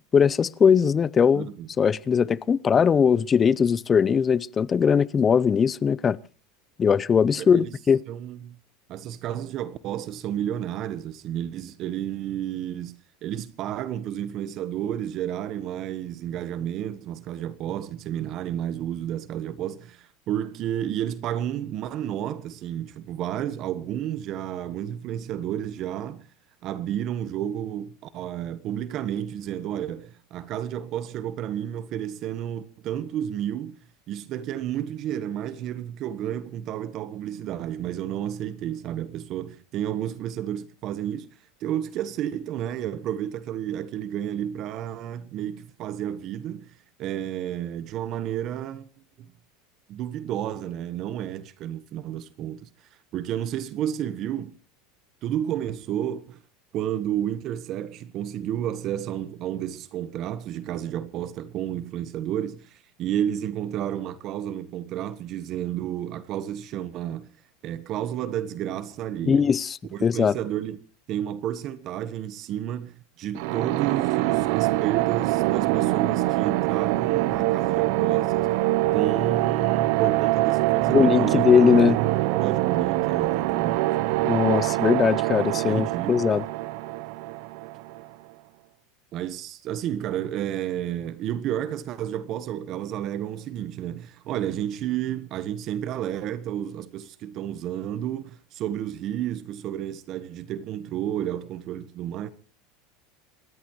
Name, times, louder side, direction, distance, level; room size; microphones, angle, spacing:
voice 1, 0.1-1.5 1.8-6.2 6.8-8.0 69.2-70.4 80.9-82.0 84.2-86.4, left 7 dB, 30° left, 0.7 m, -20 dB
voice 2, 1.3-1.7 7.4-7.7 8.1-8.6 8.9-26.3 26.6-33.8 34.1-41.3 41.6-48.9 49.2-49.3 49.9-52.7 53.1-54.5 55.2-56.4 56.7-67.3 67.6-69.5 69.9-70.8 71.1-78.5 78.9-81.4 81.8-83.8 85.7-86.3 89.1-102.3, right 10 dB, 50° right, 1.3 m, -31 dB
Octaving horns, 73.4-88.1, right 18 dB, 70° right, 0.8 m, -24 dB
29.0 x 14.0 x 3.2 m
supercardioid pair, 105°, 0 cm